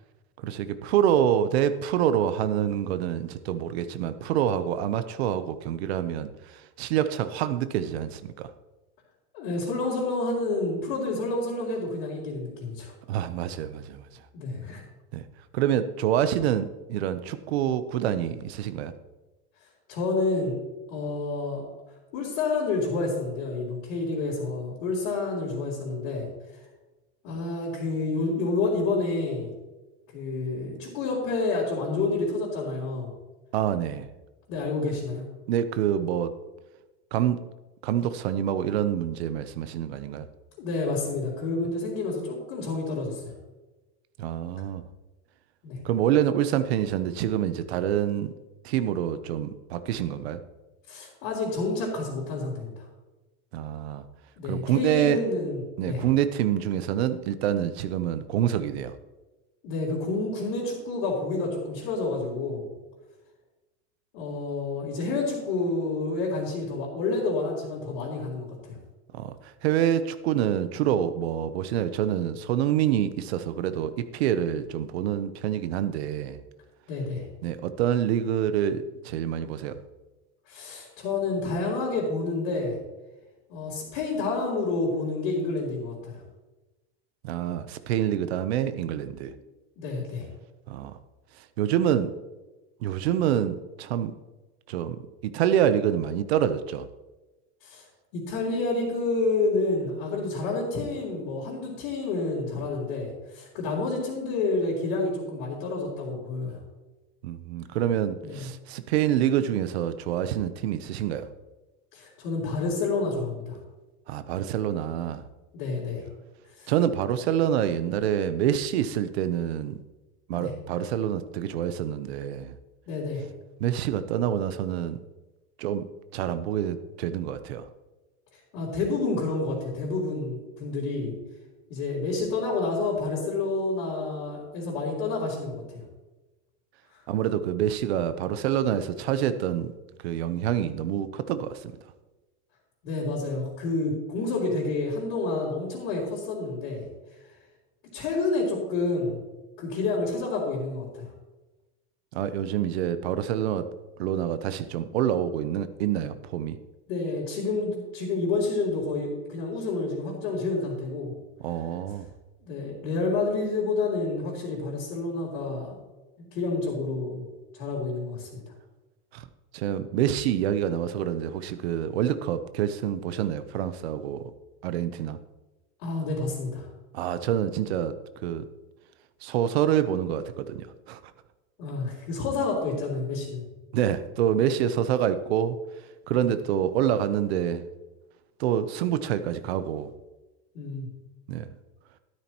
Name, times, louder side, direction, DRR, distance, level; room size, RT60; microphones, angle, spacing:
voice 1, 0.4-8.5 13.1-14.1 15.1-15.2 15.5-18.9 33.5-34.1 35.5-36.3 37.1-37.4 37.8-40.3 44.2-44.8 45.8-48.3 48.6-50.4 53.5-54.0 54.4-55.2 55.8-58.9 69.1-76.4 77.4-79.7 87.2-89.3 90.7-90.9 91.6-92.2 92.8-94.1 94.7-96.9 107.2-111.3 114.1-115.2 116.7-119.8 120.3-122.5 123.6-125.0 125.6-125.9 126.1-127.7 137.1-139.7 140.0-141.8 152.1-153.7 154.0-156.6 161.4-162.1 169.1-169.3 169.5-174.3 174.6-175.2 176.9-177.9 178.2-178.5 179.2-181.0 183.7-185.6 186.1-187.6 188.4-189.9 191.3-191.5, right 10 dB, 80° right, 11 dB, 0.9 m, -26 dB
voice 2, 9.3-12.9 14.3-14.8 19.9-20.6 20.9-21.6 22.1-26.3 27.2-29.5 30.1-33.1 34.5-35.2 40.6-43.3 45.6-45.8 50.9-52.7 54.4-56.0 59.6-62.6 64.1-68.8 76.9-77.2 80.5-82.7 83.5-86.2 89.8-90.3 97.6-97.8 98.1-106.6 108.2-108.5 111.9-113.6 115.5-116.0 116.6-116.7 120.3-120.5 122.9-123.2 128.5-131.1 131.7-135.8 136.9-137.0 142.8-146.9 147.9-149.2 149.6-151.1 156.9-161.1 162.4-165.8 166.2-167.2 167.5-168.4 175.8-176.7 181.6-183.4 186.1-186.3 190.5-190.9, left 3 dB, 50° left, -8 dB, 3.5 m, -29 dB
13.0 x 13.0 x 3.0 m, 1.1 s
supercardioid pair, 180°, 32 cm